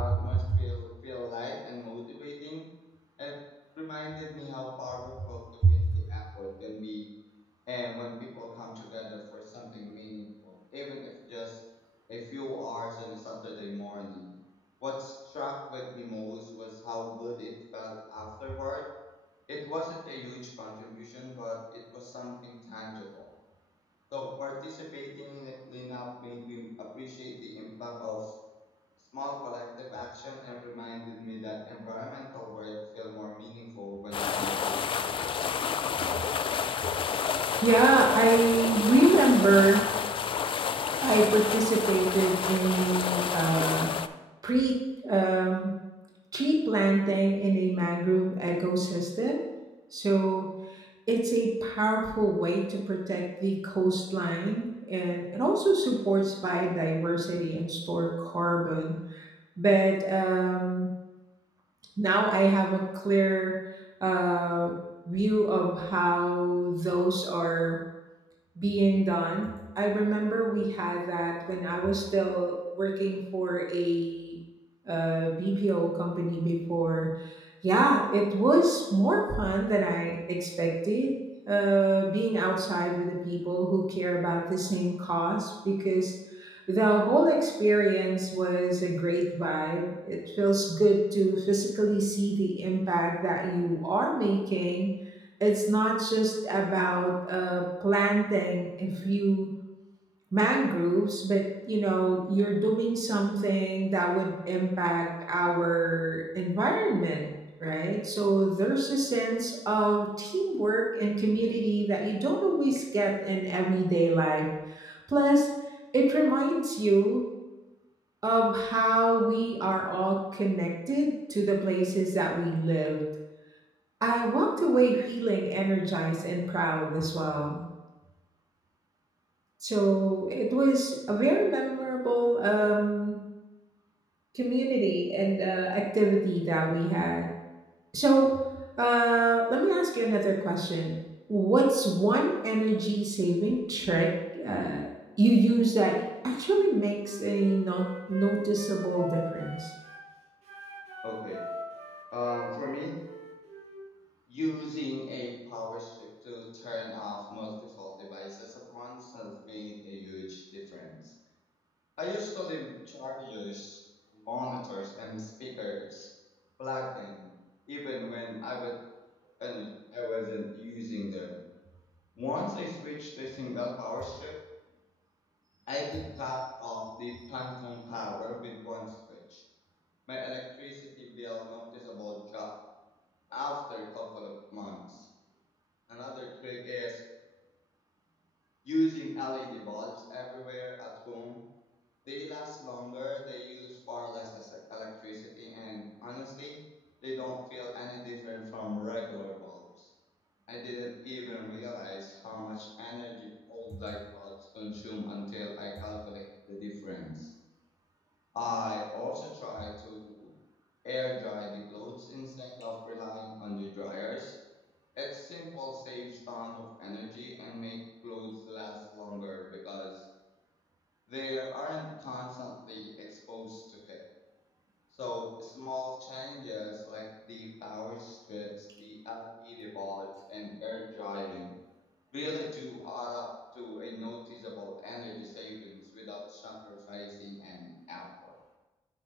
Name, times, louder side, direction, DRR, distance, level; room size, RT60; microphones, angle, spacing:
voice 1, 0.0-2.7 3.2-3.4 3.8-7.1 7.7-11.6 12.1-14.3 14.8-18.9 19.5-23.3 24.1-28.3 29.0-35.6 36.0-36.5 151.0-151.4 152.1-153.0 154.3-161.1 162.0-166.1 166.6-167.3 167.7-168.8 169.4-171.4 172.2-174.3 175.7-179.4 180.1-182.5 183.3-185.1 185.9-187.0 188.7-191.4 192.1-196.6 197.0-199.9 200.5-207.3 208.3-210.3 210.8-214.4 214.9-220.1 221.1-224.0 225.0-231.5 232.1-238.3, left 2 dB, 75° left, -1 dB, 2.1 m, -40 dB
voice 2, 5.6-6.0 37.6-39.9 41.0-43.9 44.4-45.8 46.3-49.4 49.9-59.3 59.6-60.9 62.0-64.7 65.1-67.8 68.6-74.4 74.9-81.2 81.5-94.9 95.4-99.5 100.3-107.3 107.6-115.5 115.9-117.2 118.2-123.0 124.0-127.7 129.6-133.2 134.3-137.3 137.9-138.3 138.8-140.9 141.3-144.9 145.2-149.7, right 2 dB, 30° right, 0 dB, 1.4 m, -26 dB
sound 1, 34.1-44.1, left 7 dB, 50° left, 0.3 m, -30 dB
Wind instrument woodwind instrument, 147.0-150.1 150.4-153.8, right 1 dB, 75° right, 1.7 m, -41 dB
8.2 x 6.1 x 3.9 m, 1.1 s
wide cardioid pair, 160°, 12 cm